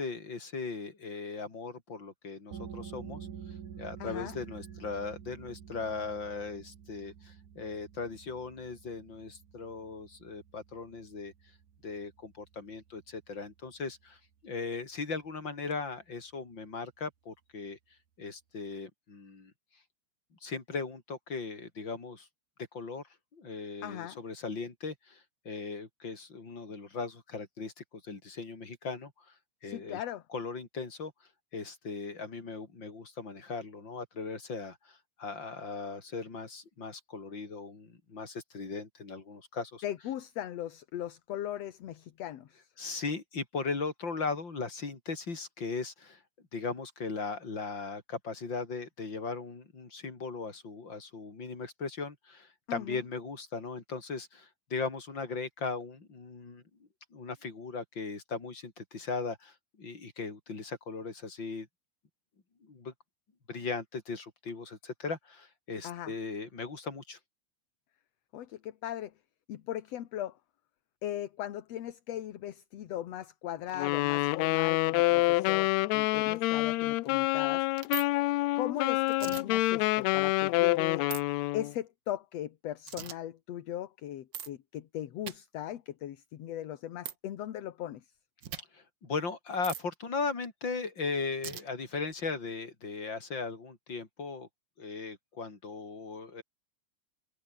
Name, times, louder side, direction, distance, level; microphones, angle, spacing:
voice 1, 0.0-11.3 11.8-17.8 18.2-19.5 20.4-22.3 22.7-23.0 23.3-29.3 29.6-30.0 30.3-31.1 31.5-39.8 42.8-46.2 46.5-56.6 57.1-61.7 62.6-62.9 63.5-67.2 88.6-94.5 94.8-96.4, left 4 dB, 35° left, 4.6 m, -38 dB
sound 1, 2.5-13.9, right 8 dB, 70° right, 4.0 m, -49 dB
voice 2, 4.0-4.4 23.8-24.2 29.6-30.2 39.8-42.7 52.7-53.0 65.8-66.1 68.3-69.1 69.5-70.4 71.0-77.7 78.6-81.1 81.5-88.0, left 12 dB, 60° left, 2.2 m, -38 dB
Wind instrument woodwind instrument, 73.7-81.7, left 19 dB, 85° left, 1.5 m, -27 dB
sound 2, 77.7-78.1 79.1-79.4 81.1-81.2 82.9-83.2 84.3-84.5 85.2-85.4 87.0-87.1 88.4-88.6 89.6-89.8 91.4-91.6, right 9 dB, 50° right, 1.4 m, -39 dB
omnidirectional pair, 3.7 m